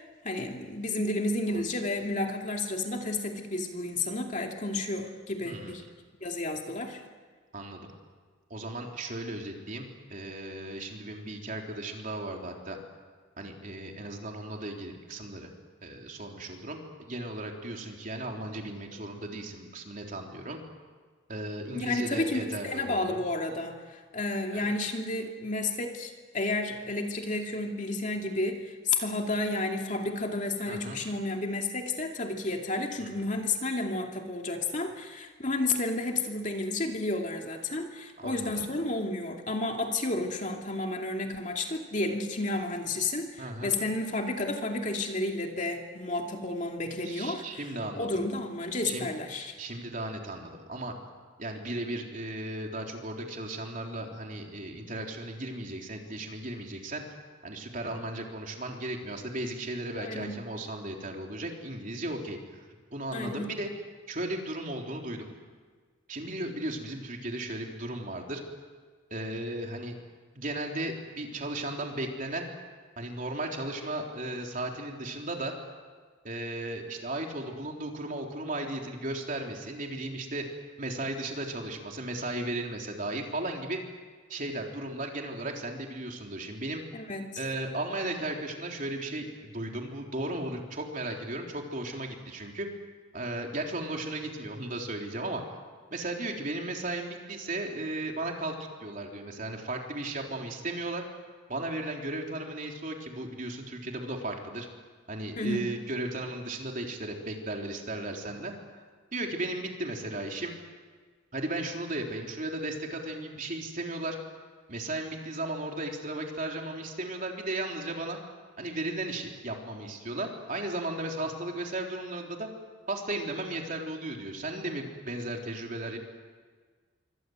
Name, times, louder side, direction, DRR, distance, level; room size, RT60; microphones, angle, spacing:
voice 1, 0.2-5.8 6.2-7.0 21.7-47.4 48.0-49.6 60.0-60.4 63.1-63.5 86.9-87.4 105.4-105.7, left 2 dB, 40° left, 2 dB, 2.6 m, -31 dB
voice 2, 5.4-5.8 7.5-7.9 8.5-12.8 13.4-15.5 15.8-20.6 21.3-23.2 24.5-24.7 30.7-31.0 33.0-33.2 38.2-38.7 43.4-43.8 47.0-48.1 48.8-49.1 49.6-50.9 51.4-57.0 57.4-62.7 62.9-63.7 64.1-65.3 66.1-68.4 69.1-70.0 70.4-72.5 73.0-75.5 76.2-80.5 80.8-83.8 84.3-86.8 87.4-92.7 93.1-95.4 95.9-101.0 101.5-104.7 105.1-108.8 109.1-110.5 111.3-114.2 114.7-118.2 118.6-122.5 122.9-126.0, right 1 dB, 40° right, 1 dB, 3.6 m, -35 dB
26.5 x 24.5 x 8.0 m, 1.5 s
head